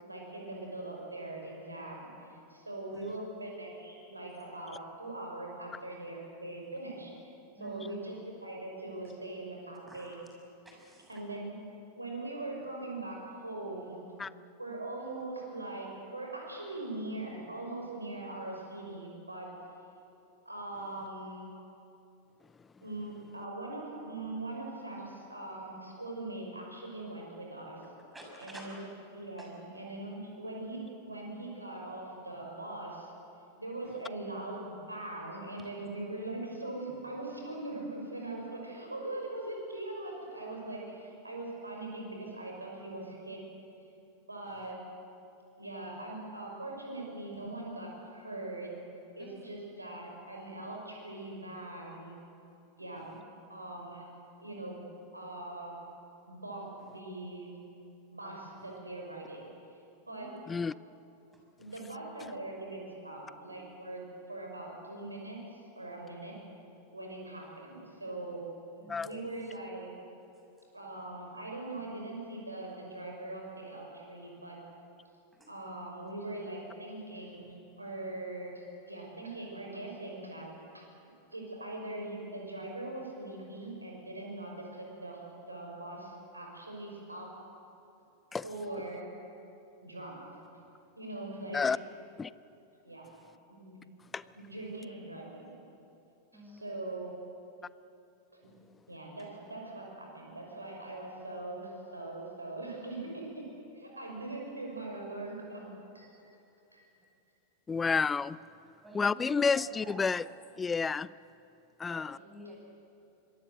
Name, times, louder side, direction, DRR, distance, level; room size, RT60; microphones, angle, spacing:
voice 1, 0.0-2.1 2.5-7.1 7.6-8.1 8.4-10.2 11.1-11.5 12.0-14.0 14.6-19.5 20.4-21.5 22.8-27.8 28.4-28.9 29.1-33.1 33.6-43.4 44.3-44.8 45.6-48.7 49.2-52.2 52.8-53.2 53.5-54.1 54.4-54.8 55.1-55.8 56.3-57.5 58.1-59.5 60.1-60.3 61.6-64.0 64.3-65.4 65.8-66.3 66.9-68.5 69.0-69.9 70.7-74.6 75.5-80.5 80.7-80.8 81.3-87.3 88.4-89.1 89.8-90.4 91.0-91.7 92.8-93.0 93.5-93.8 94.3-95.5 96.5-97.2 98.4-98.5 98.9-103.4 103.7-105.7 105.9-106.1 106.7-106.8, right 2 dB, 85° right, 0 dB, 6.0 m, -41 dB
voice 2, 2.9-3.3 7.6-8.0 9.0-9.1 9.9-10.2 10.6-11.2 14.7-14.8 28.1-28.7 29.4-29.5 36.9-37.0 49.2-49.5 60.1-60.4 68.8-69.1 75.3-75.5 91.1-91.3 96.3-96.7 108.8-109.3 109.8-110.0 111.8-112.6, right 1 dB, 10° right, 0 dB, 6.7 m, -50 dB
voice 3, 68.9-69.2 88.3-88.4 91.5-91.8 92.2-92.3 94.1-94.2 107.7-108.4 108.9-110.2 110.6-111.1 111.8-112.2, left 5 dB, 15° left, 20 dB, 0.5 m, -30 dB
25.5 x 22.5 x 8.0 m, 2.7 s
figure-of-eight pair, 90°, 0 cm